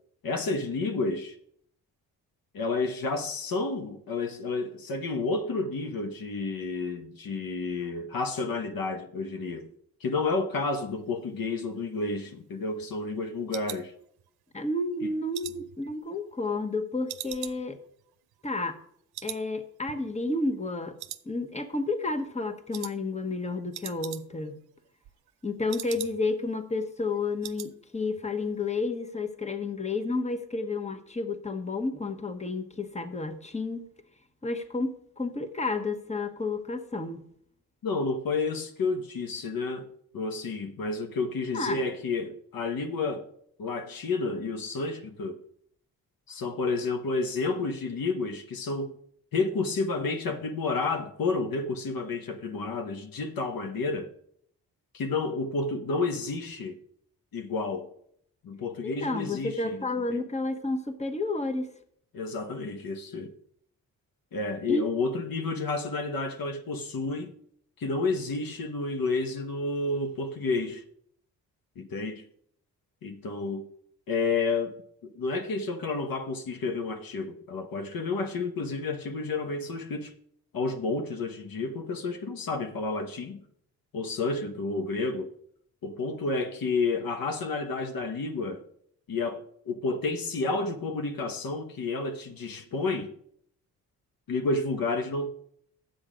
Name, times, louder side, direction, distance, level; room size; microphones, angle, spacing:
voice 1, 0.2-1.3 2.5-9.7 10.0-13.9 15.0-15.1 37.8-39.9 40.1-43.3 43.6-45.4 46.3-48.9 49.3-54.1 54.9-56.8 57.3-57.9 58.4-59.8 62.1-63.3 64.3-67.3 67.8-70.8 71.8-72.2 73.0-73.7 74.1-74.8 75.0-80.1 80.5-83.4 83.9-85.3 85.8-88.6 89.1-93.1 94.3-95.3, left 3 dB, 65° left, 1.2 m, -30 dB
sound 1, 11.8-14.6 14.9-16.7 17.1-18.9 19.1-19.5 19.8-19.9 20.3-20.7 21.0-21.8 22.1-22.3 22.7-23.0 23.3-23.4 23.6-24.6 24.9-26.5 26.8-26.9 27.1-27.7 28.0-28.3 28.6-28.7, right 13 dB, 75° right, 0.7 m, -42 dB
voice 2, 14.5-17.8 18.4-18.8 19.2-21.0 21.2-24.6 25.4-33.9 34.4-37.3 41.5-41.8 58.8-61.7 64.7-64.9, left 3 dB, 15° left, 1.3 m, -31 dB
9.9 x 8.1 x 5.1 m
supercardioid pair, 60°, 38 cm